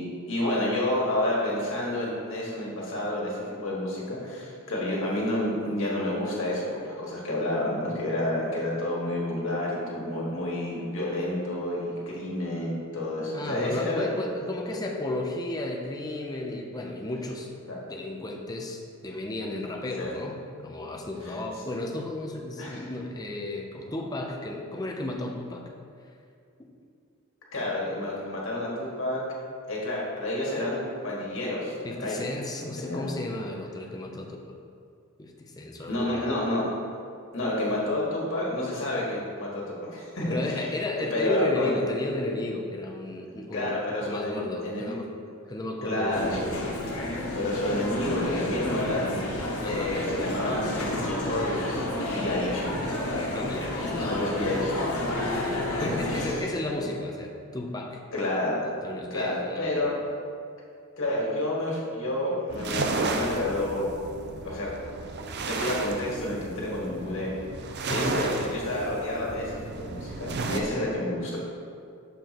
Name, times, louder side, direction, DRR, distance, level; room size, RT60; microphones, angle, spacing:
voice 1, 0.0-14.2 17.7-17.8 20.0-20.2 21.3-21.4 22.6-22.9 27.5-29.2 29.7-32.3 32.5-33.0 35.9-36.7 37.3-40.7 41.1-41.8 43.5-44.9 45.8-46.6 47.3-49.2 49.6-51.9 52.1-52.8 53.8-54.8 55.8-56.4 58.1-58.7 59.1-60.0 61.0-63.9 64.4-64.7 65.4-67.4 67.9-71.4, left 1 dB, 60° left, -5 dB, 1.7 m, -29 dB
voice 2, 13.3-17.5 17.9-25.7 31.8-34.5 35.2-36.3 40.3-45.1 45.5-46.4 49.6-50.0 53.2-54.5 55.4-58.0 58.8-59.9 67.9-68.3, left 1 dB, 20° left, 1 dB, 0.7 m, -33 dB
sound 1, 46.1-56.3, left 1 dB, 80° left, 1.4 m, -30 dB
sound 2, 62.5-70.6, right 3 dB, 50° right, 0.5 m, -33 dB
6.9 x 3.8 x 5.9 m, 2.3 s
head